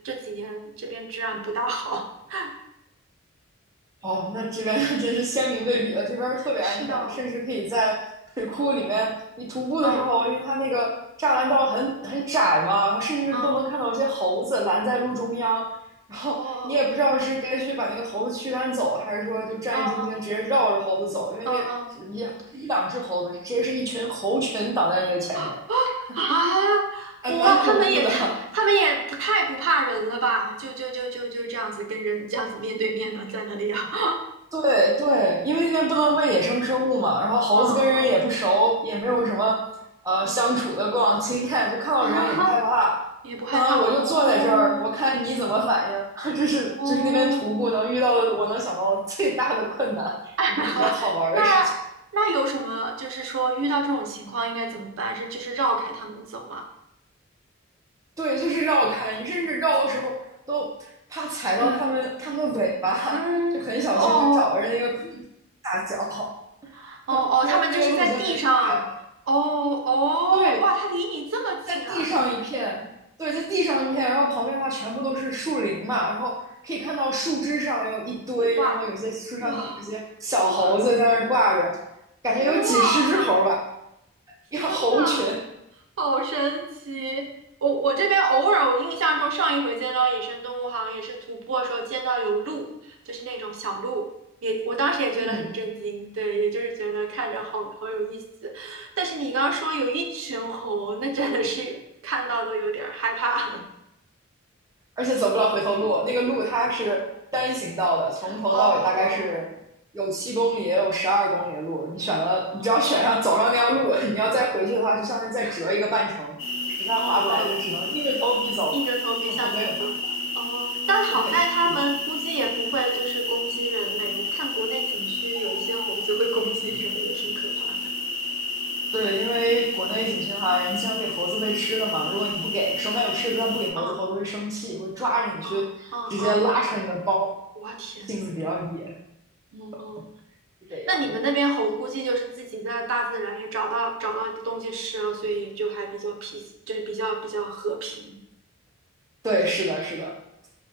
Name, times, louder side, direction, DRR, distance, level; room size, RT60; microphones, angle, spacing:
voice 1, 0.0-2.5 5.6-5.7 6.6-7.2 9.8-10.1 13.3-13.5 16.3-16.8 19.7-20.1 21.5-21.9 25.3-28.3 28.5-34.2 37.5-38.1 40.2-40.6 42.0-42.6 43.2-44.9 46.8-47.7 50.4-51.8 52.1-56.6 61.6-61.8 63.1-63.6 63.9-64.5 66.7-68.8 69.3-72.2 73.7-74.2 78.6-78.8 79.4-79.8 80.5-80.7 82.4-83.3 84.6-85.2 86.0-87.3 87.6-92.7 93.1-94.1 94.4-103.6 106.8-106.9 108.3-109.3 112.5-112.7 115.4-115.7 117.0-117.5 118.7-119.9 120.4-127.8 133.8-134.0 135.4-135.6 135.9-136.4 137.6-138.1 139.5-140.0 140.9-148.1, right 3 dB, 85° right, 3 dB, 0.5 m, -26 dB
voice 2, 4.0-8.0 8.4-10.9 11.2-15.7 16.1-21.7 22.0-25.6 27.2-28.3 34.5-39.7 40.0-43.0 43.5-51.6 58.2-60.2 60.5-63.2 63.5-65.2 65.6-66.3 67.1-68.3 68.6-68.8 70.3-70.6 71.7-72.8 73.2-81.8 82.2-83.5 84.5-85.4 95.2-95.5 105.0-107.0 107.3-109.5 109.9-116.4 116.8-118.8 119.3-119.7 120.0-120.1 121.2-121.3 128.9-137.3 138.1-138.9 140.7-141.0 149.2-150.1, right 1 dB, 15° right, -2 dB, 0.5 m, -24 dB
sound 1, 116.4-133.7, left 2 dB, 70° left, 0.6 m, -30 dB
4.9 x 2.1 x 2.7 m, 0.82 s
head